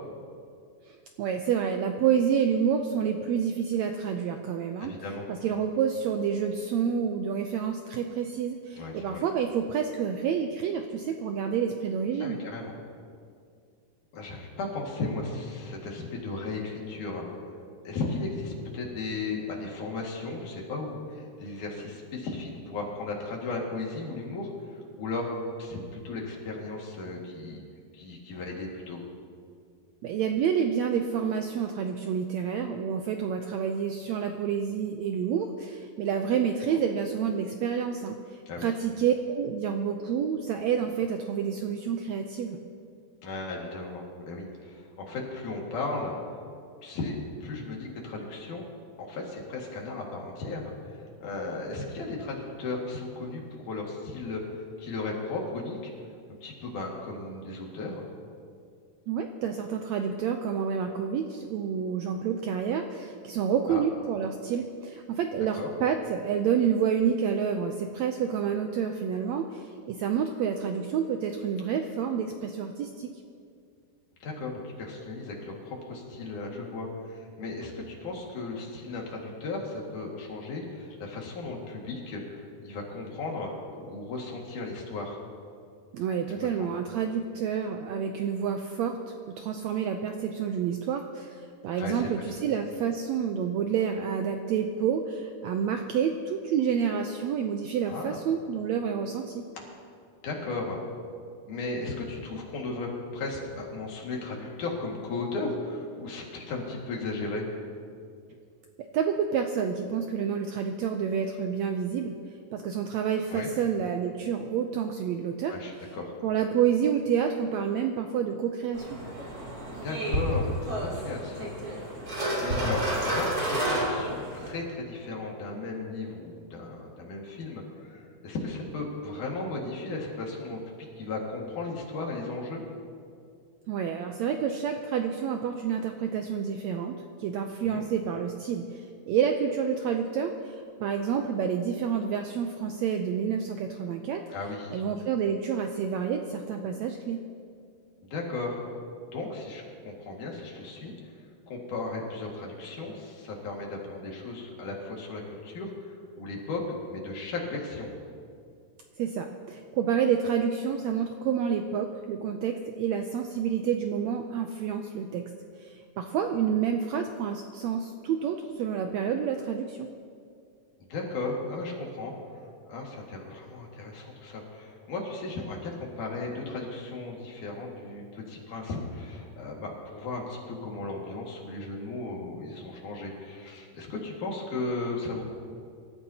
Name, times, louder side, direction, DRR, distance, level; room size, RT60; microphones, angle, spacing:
voice 1, 0.9-5.0 5.3-12.4 30.0-42.6 59.1-73.1 85.9-89.0 89.3-99.5 108.9-112.2 112.5-115.5 116.2-119.0 133.7-144.2 144.7-147.2 159.0-165.3 165.6-169.9, right 7 dB, 80° right, 5 dB, 1.6 m, -29 dB
voice 2, 4.8-5.4 8.7-9.2 12.2-12.7 14.1-17.3 17.9-25.3 25.6-27.6 27.9-29.0 36.7-36.8 38.5-38.7 43.2-46.1 46.8-48.6 49.0-50.6 50.9-55.9 56.4-58.1 63.7-63.8 65.6-65.7 74.2-85.2 86.4-86.7 91.8-92.1 97.9-98.2 100.2-100.8 101.5-107.4 113.3-113.5 115.5-116.1 119.8-120.6 120.9-121.5 122.4-132.6 137.6-137.8 144.3-144.8 148.1-148.6 149.1-150.9 151.5-156.6 156.9-157.9 170.9-185.2, left 3 dB, 70° left, -1 dB, 3.5 m, -35 dB
sound 1, 118.7-124.5, right 1 dB, 30° right, 3.0 m, -30 dB
25.5 x 13.5 x 2.9 m, 2.3 s
omnidirectional pair, 3.8 m